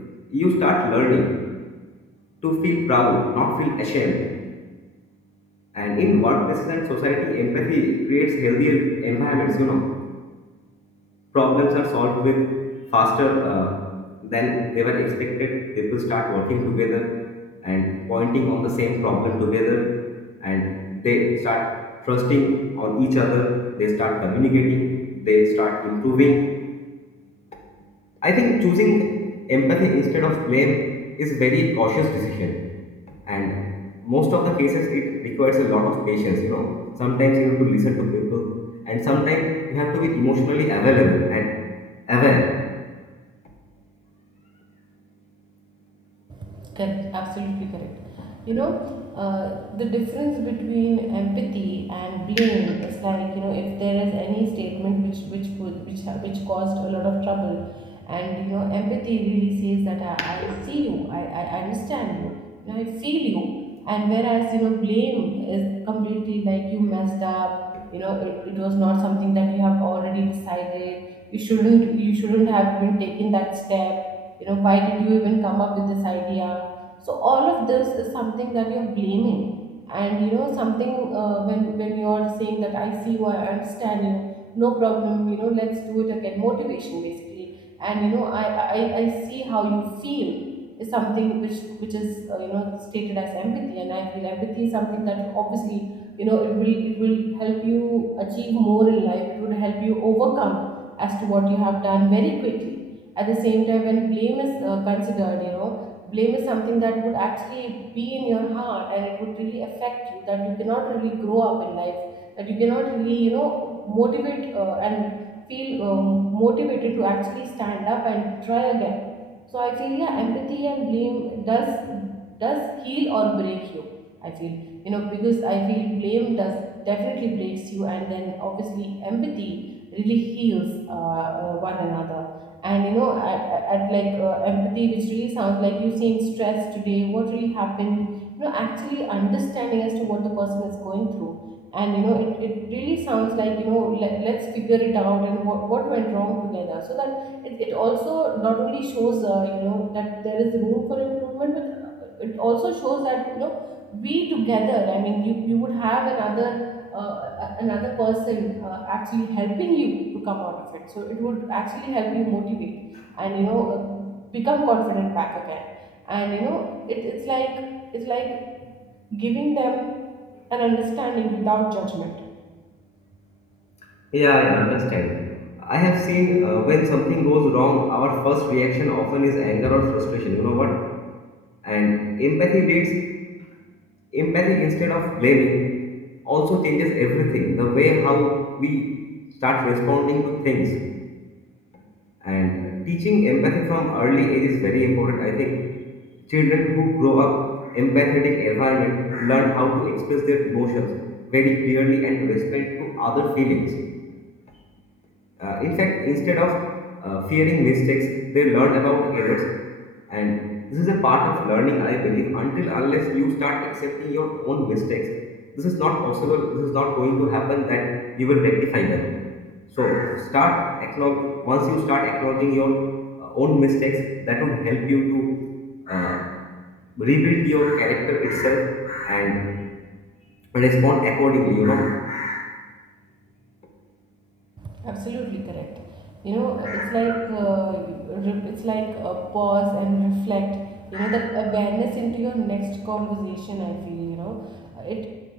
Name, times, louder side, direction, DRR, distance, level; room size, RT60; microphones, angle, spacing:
voice 1, 0.3-1.3 2.4-4.2 5.7-9.9 11.3-12.6 12.9-13.8 14.2-17.1 17.6-19.9 20.4-21.7 22.0-26.4 28.2-29.2 29.5-30.8 31.2-32.6 33.3-33.6 34.0-36.7 37.0-38.5 38.9-41.5 42.1-42.5 48.1-48.3 60.4-60.5 174.1-175.1 175.6-180.8 181.6-182.9 184.1-185.7 186.2-188.8 189.4-190.8 192.2-195.6 196.3-200.9 201.3-203.7 205.4-206.6 207.0-209.5 210.1-215.1 215.5-219.1 219.8-222.9 223.2-225.3 225.9-226.3 227.0-229.4 230.5-232.5 236.6-236.8 240.9-241.2, left 2 dB, 40° left, 2 dB, 1.3 m, -20 dB
voice 2, 46.3-62.4 62.6-63.5 63.8-67.6 67.9-71.0 71.3-74.0 74.4-76.7 77.1-79.5 79.9-84.3 84.5-90.4 90.8-95.9 96.2-100.7 101.0-102.8 103.2-112.0 112.4-115.2 115.5-119.0 119.5-122.1 122.4-123.9 124.2-129.6 129.9-132.3 132.6-138.1 138.4-141.4 141.7-153.6 153.9-162.7 163.2-165.7 166.1-167.6 167.9-168.4 169.1-170.0 170.5-172.2 174.4-174.7 234.8-245.1, right 3 dB, 25° right, 3 dB, 0.7 m, -24 dB
7.9 x 3.3 x 6.3 m, 1.4 s
cardioid pair, 110°, 17 cm